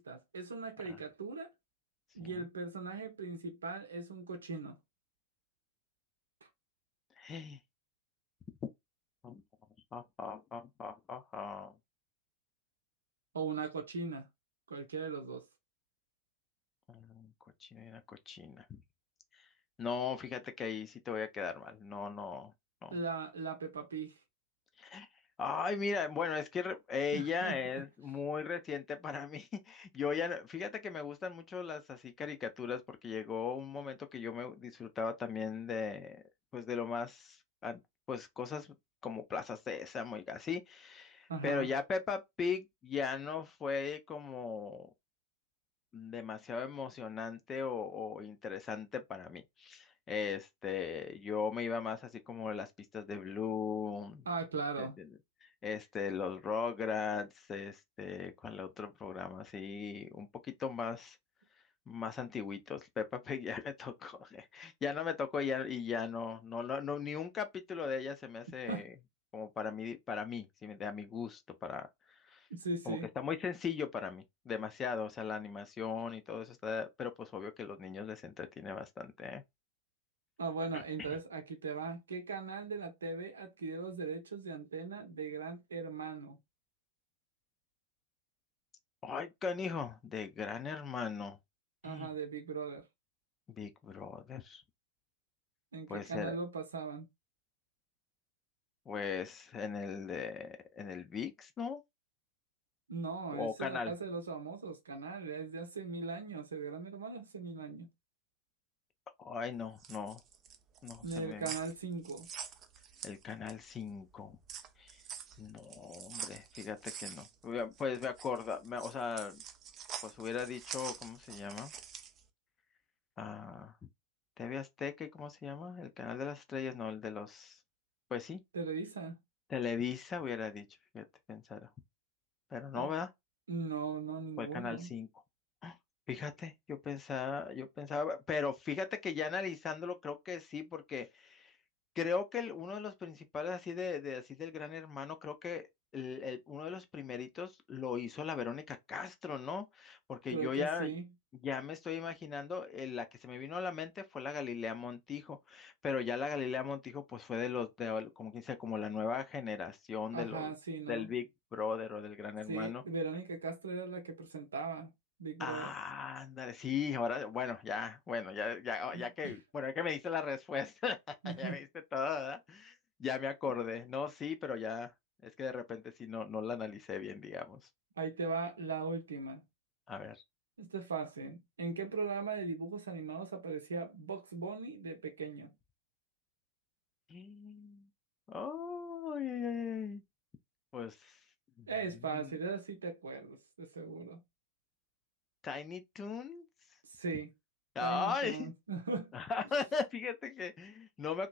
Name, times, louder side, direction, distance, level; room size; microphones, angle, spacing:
voice 1, 0.0-1.5 2.1-4.8 13.3-14.3 14.7-15.4 22.9-24.1 27.1-27.8 41.3-41.7 54.3-55.0 68.7-68.8 72.5-73.1 80.4-86.4 91.8-92.8 95.7-97.1 102.9-107.9 111.0-112.3 128.5-129.2 132.7-132.9 133.5-134.9 150.3-151.0 160.1-161.1 162.5-164.9 165.2-165.7 168.9-169.4 171.2-171.6 178.0-179.4 180.6-185.5 191.7-194.2 196.9-197.3 197.8-199.1, right 4 dB, 70° right, 0.7 m, -39 dB
voice 2, 7.2-7.6 9.2-9.4 9.9-11.7 16.9-17.3 17.6-18.8 19.8-22.5 22.8-22.9 24.8-25.1 25.4-36.2 36.5-37.4 37.6-37.8 38.1-38.7 39.0-44.9 45.9-54.3 54.8-54.9 55.4-61.2 61.9-68.9 69.3-71.9 72.3-72.5 72.9-79.4 80.7-80.8 89.0-91.4 91.8-92.1 93.6-94.6 95.9-96.4 98.9-101.8 103.3-103.9 109.2-110.2 110.8-111.5 113.0-114.4 114.8-115.0 115.4-119.4 120.0-121.7 123.2-123.7 124.4-127.6 128.1-128.4 129.5-130.7 130.9-131.7 132.5-133.1 134.4-135.1 135.6-135.8 136.1-141.5 142.0-145.7 145.9-150.9 151.4-160.5 160.9-162.8 165.4-171.7 171.9-174.9 175.2-177.6 179.9-180.2 187.1-187.9 188.3-190.0 190.7-191.2 191.6-191.7 192.1-192.3 195.4-196.4 197.8-198.5 199.1-201.3, left 6 dB, 25° left, 0.5 m, -38 dB
sound 1, 109.6-113.7 114.1-122.2, right 8 dB, 30° right, 0.4 m, -46 dB
2.9 x 2.5 x 2.3 m
figure-of-eight pair, 90°, 0 cm